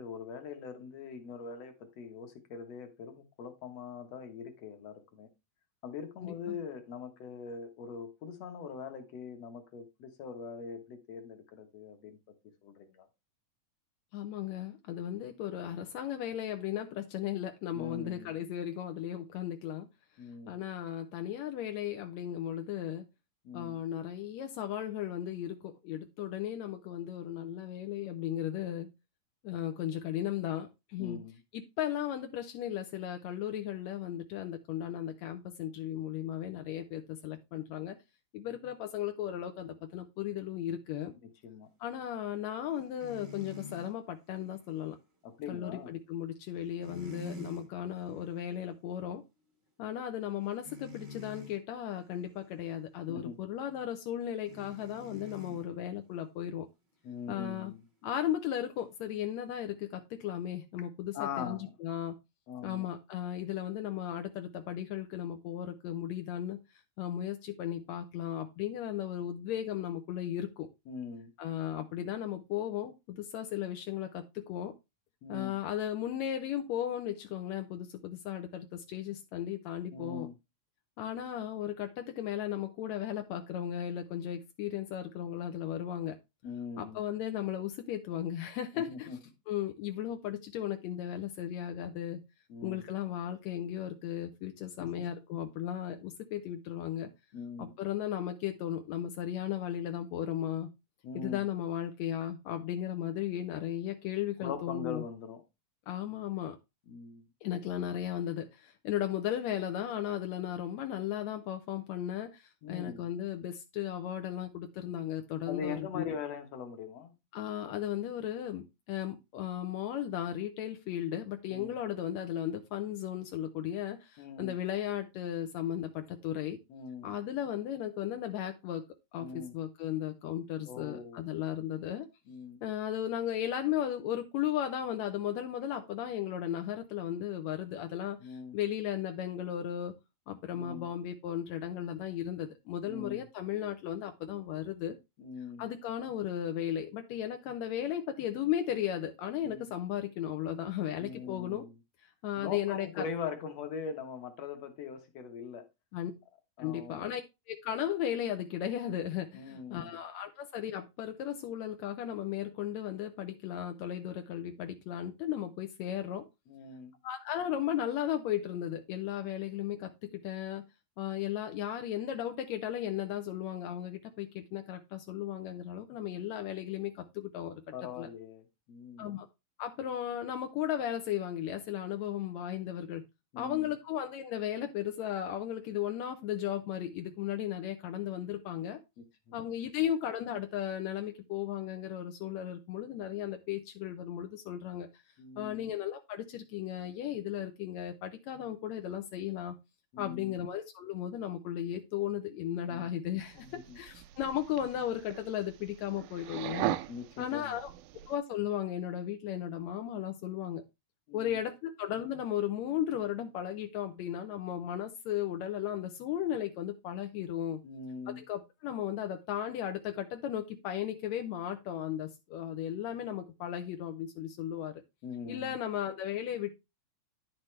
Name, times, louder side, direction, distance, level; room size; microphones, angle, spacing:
voice 1, 0.0-5.3 5.8-12.2 12.6-13.1 17.7-18.4 20.2-20.6 23.4-23.8 31.0-31.4 41.2-41.7 45.2-45.9 53.1-53.4 57.0-57.8 61.1-61.7 62.5-62.9 70.9-71.3 75.2-75.6 79.9-80.3 86.4-87.0 88.7-89.2 92.5-92.9 94.8-94.9 97.3-97.7 101.0-101.4 104.4-105.4 106.9-107.3 112.6-113.1 115.5-117.1 121.5-121.8 124.2-124.6 126.7-127.2 129.2-129.5 130.7-131.2 132.3-132.6 138.2-138.6 140.5-140.9 142.9-143.3 145.2-145.7 149.4-149.6 151.0-151.7 152.4-155.7 156.6-157.0 159.3-160.0 166.5-166.9 177.7-179.1 183.3-183.7 189.0-189.5 195.2-195.6 199.9-200.4 202.7-202.9 203.3-203.8 206.9-207.6 211.1-211.4 217.6-218.2 225.0-225.6, left 6 dB, 60° left, 1.9 m, -42 dB
voice 2, 6.2-6.6 14.1-19.9 20.5-23.0 23.5-28.9 29.4-31.2 31.5-37.9 38.3-41.1 41.8-44.9 45.5-49.2 49.8-56.7 57.3-57.7 58.0-62.2 62.6-66.6 67.0-70.7 71.4-74.7 75.3-80.3 81.0-86.2 86.8-89.1 89.5-92.2 92.6-97.1 97.6-100.7 101.1-105.0 105.9-106.5 107.4-116.1 117.3-126.6 127.0-128.8 129.1-132.1 132.6-139.9 140.3-145.0 145.6-151.6 152.2-153.0 155.9-156.1 156.6-157.2 157.5-166.2 167.0-170.6 171.0-177.6 178.0-178.1 179.0-179.3 179.6-183.0 183.4-188.8 189.3-194.9 195.4-199.6 200.0-206.8 207.2-207.7 208.1-210.6 211.1-217.6 218.2-224.8 225.3-226.5, left 11 dB, 80° left, 1.6 m, -35 dB
sound 1, 43.0-43.9 46.8-47.7 48.1-48.3 50.6-51.6 54.5-55.7 58.8-58.9, left 2 dB, 50° right, 0.7 m, -46 dB
sound 2, 203.2-208.2, right 16 dB, 80° right, 1.9 m, -39 dB
10.5 x 5.9 x 3.2 m
omnidirectional pair, 4.0 m